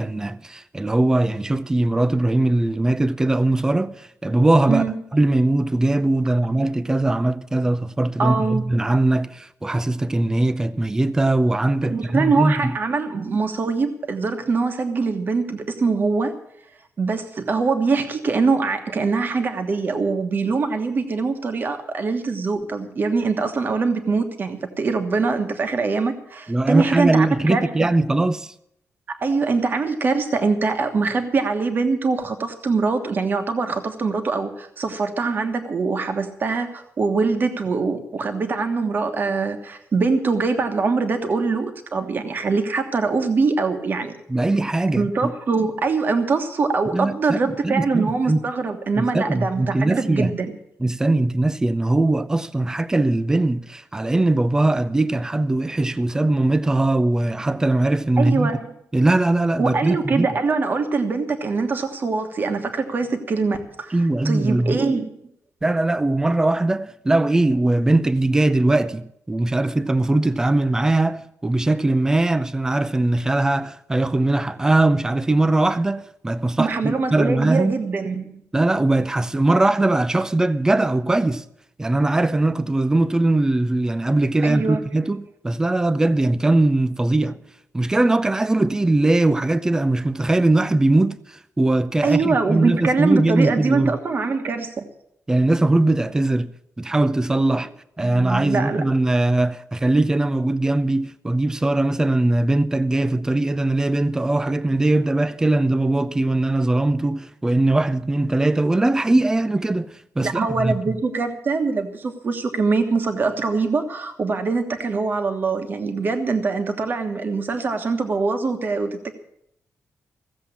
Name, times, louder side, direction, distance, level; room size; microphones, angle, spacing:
voice 1, 0.0-4.8 5.1-12.7 26.5-28.5 44.3-45.3 46.9-48.4 49.0-50.3 50.8-58.5 58.9-60.3 63.9-64.8 65.6-77.8 78.5-81.4 81.8-87.4 87.7-93.9 95.3-96.5 96.8-97.7 98.0-111.0, right 2 dB, 10° right, 0.5 m, -20 dB
voice 2, 8.2-8.6 11.8-16.3 17.0-27.9 29.2-44.2 45.0-50.5 58.2-58.7 59.6-64.0 64.2-65.1 76.6-78.4 84.4-84.8 92.0-94.9 98.0-98.8 110.2-119.1, right 4 dB, 40° right, 1.4 m, -23 dB
16.0 x 7.5 x 8.4 m
wide cardioid pair, 170°, 5 cm